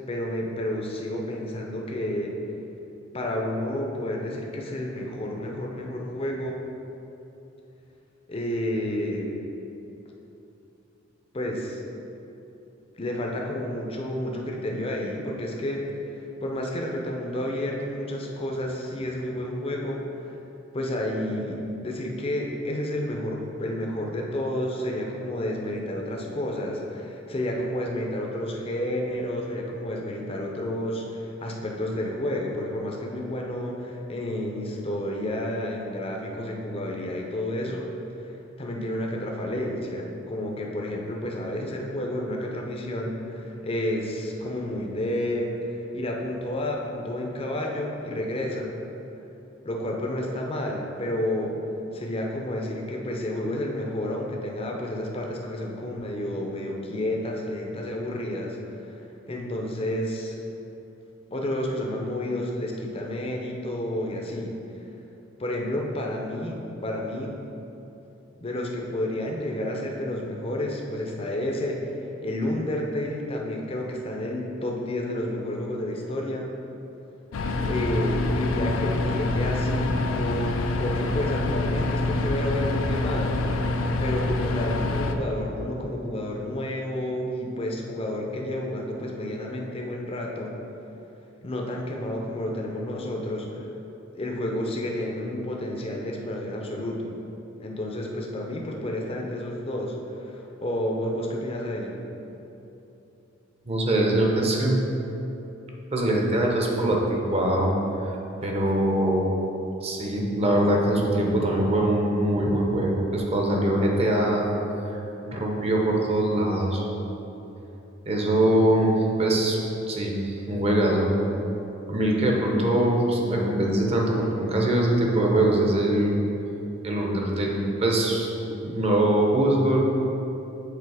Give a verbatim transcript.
pero, me, pero sigo pensando que para uno poder decir que es el mejor, mejor, mejor juego, eh, pues le falta como mucho, mucho criterio ahí, porque es que por más que respecto al mundo abierto y muchas cosas, sí es muy buen juego, pues ahí decir que ese es el mejor, el mejor de todos sería como desmeritar otras cosas, sería como desmeritar otros géneros, sería como desmeritar otros aspectos del juego, porque por más que es muy bueno en historia, en gráficos, en jugabilidad y todo eso, también tiene una que otra falencia, como que por ejemplo, pues a veces el juego en una que otra misión es como muy de ir a punto A, punto B en caballo y regresa, lo cual pues no está mal, pero sería como decir que pues el juego es el mejor, aunque tenga pues esas partes que son como medio, medio quietas, lentas y aburridas. Entonces, otros que son más movidos les quita mérito y así. Por ejemplo, para mí, para mí, de los que podrían llegar a ser de los mejores, pues está ese, el Undertale, también creo que está en el top diez de los mejores juegos de la historia. Eh, y ya creo que G T A cinco, porque pues actualmente es porque veo bastante mal, pero pues la verdad como jugador, uno como jugador nuevo y pues jugador que lleva jugando pues medianamente buen rato, no tan quemado como lo tenemos nosotros, el juego sigue teniendo un potencial de exploración absoluto. Entonces, pues para mí, pues podría estar entre esos dos. ¿O vos, vos qué opinas de él? No sé, siento que es que, pues la gente ya es por lo anticuado, pero sí, la verdad que en su tiempo también fue un muy buen juego. Pues cuando salió G T A rompió por todos lados. Eso, pues sí, un juegazo. A mí el que de pronto pues, me convence tanto porque nunca ha sido ese tipo de juegos es el, el Undertale. Pues no lo juzgo,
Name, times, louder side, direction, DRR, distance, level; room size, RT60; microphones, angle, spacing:
voice 1, 0.1-2.3 3.1-6.6 8.3-9.3 11.3-11.8 13.0-15.9 16.1-20.4 20.7-37.9 38.2-48.7 49.6-51.5 51.9-59.0 59.3-60.4 61.3-64.6 65.4-67.3 68.4-76.5 77.6-83.4 84.0-90.5 91.4-93.7 94.1-97.2 97.6-102.0, left 1 dB, 30° left, 0 dB, 0.6 m, -30 dB
sound 1, 77.3-85.1, left 2 dB, 90° left, 0.4 m, -26 dB
voice 2, 103.7-104.8 105.9-107.7 108.0-108.1 108.4-109.3 109.8-114.5 114.9-116.9 118.1-119.6 119.9-121.1 121.9-126.1 126.8-129.8, right 1 dB, 30° right, 0 dB, 0.8 m, -23 dB
6.8 x 3.8 x 4.8 m, 3.0 s
head